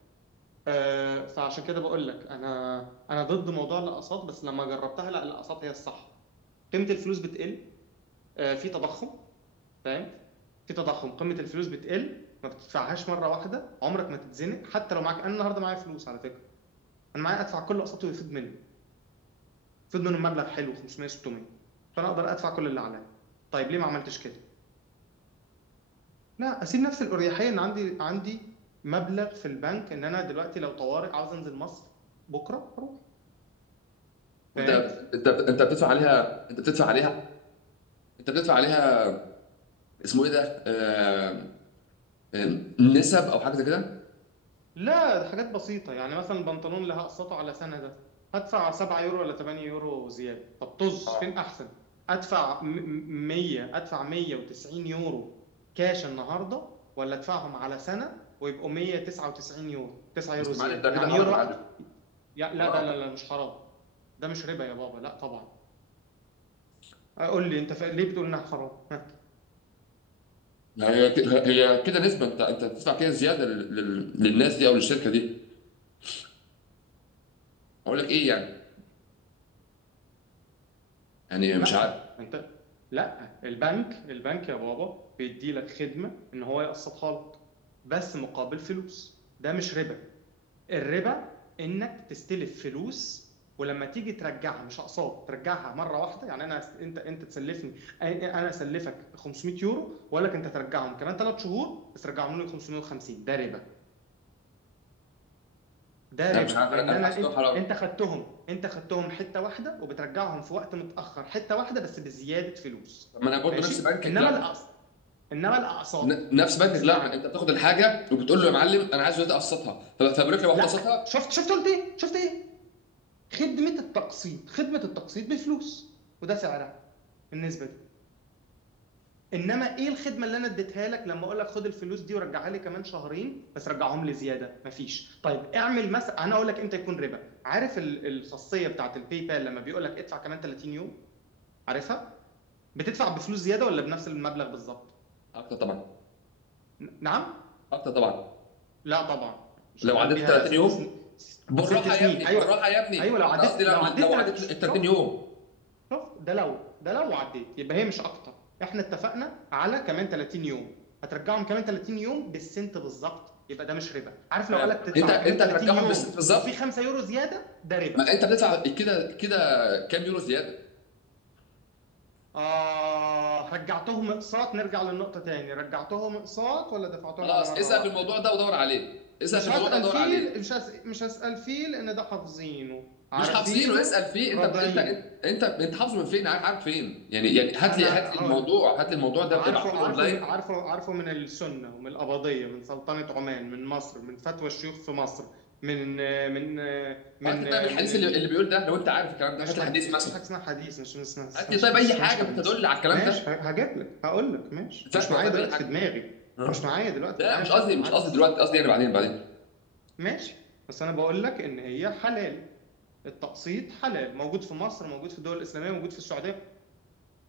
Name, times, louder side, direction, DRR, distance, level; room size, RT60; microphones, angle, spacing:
voice 1, 0.7-6.0 6.7-7.6 8.4-9.1 9.8-10.1 10.7-12.1 12.4-16.3 17.1-18.5 19.9-21.5 22.0-23.0 23.5-24.3 26.4-28.4 28.8-31.7 32.3-33.0 34.6-34.8 44.8-47.9 48.3-50.4 50.8-51.7 52.1-55.3 55.8-56.6 57.0-58.1 58.4-61.5 62.4-63.5 64.2-65.5 67.2-69.0 81.6-81.9 82.2-82.5 82.9-84.9 85.2-87.2 87.8-89.1 89.4-90.0 90.7-91.2 91.6-93.2 93.6-101.7 102.0-103.6 106.1-113.0 113.5-114.5 115.3-116.1 116.6-117.1 120.5-120.7 121.1-122.4 123.3-125.8 126.2-126.7 127.3-127.7 129.3-137.2 137.4-140.9 141.7-142.0 142.8-144.8 146.8-147.3 148.8-149.4 149.7-150.5 150.8-150.9 151.2-151.4 151.7-152.5 153.0-154.8 155.9-158.2 158.6-160.7 161.1-163.2 163.5-166.1 166.3-168.0 172.3-177.8 179.3-182.8 183.1-183.9 184.3-185.0 187.7-188.5 189.3-195.3 195.6-198.2 199.4-202.5 202.9-206.0 206.5-207.9 209.0-209.1 210.0-210.3 210.7-212.4 213.0-216.3, right 5 dB, 55° right, 10 dB, 0.3 m, -30 dB
voice 2, 34.6-37.1 38.3-39.2 40.0-41.5 42.3-43.8 51.1-51.2 60.6-61.5 62.6-62.8 70.8-75.3 76.0-76.2 77.9-78.5 81.3-81.9 106.3-107.6 113.1-114.3 116.0-119.7 120.0-121.0 145.3-145.8 147.7-148.1 149.8-150.8 151.5-152.1 152.4-153.0 153.4-155.1 164.5-164.7 164.9-166.4 168.0-170.5 177.2-178.8 179.2-180.2 183.2-185.0 185.2-190.2 197.2-200.1 201.3-203.2 204.9-205.6 206.4-206.6 207.2-209.1, left 5 dB, 70° left, 10 dB, 0.3 m, -24 dB
3.0 x 2.8 x 3.5 m, 0.89 s
head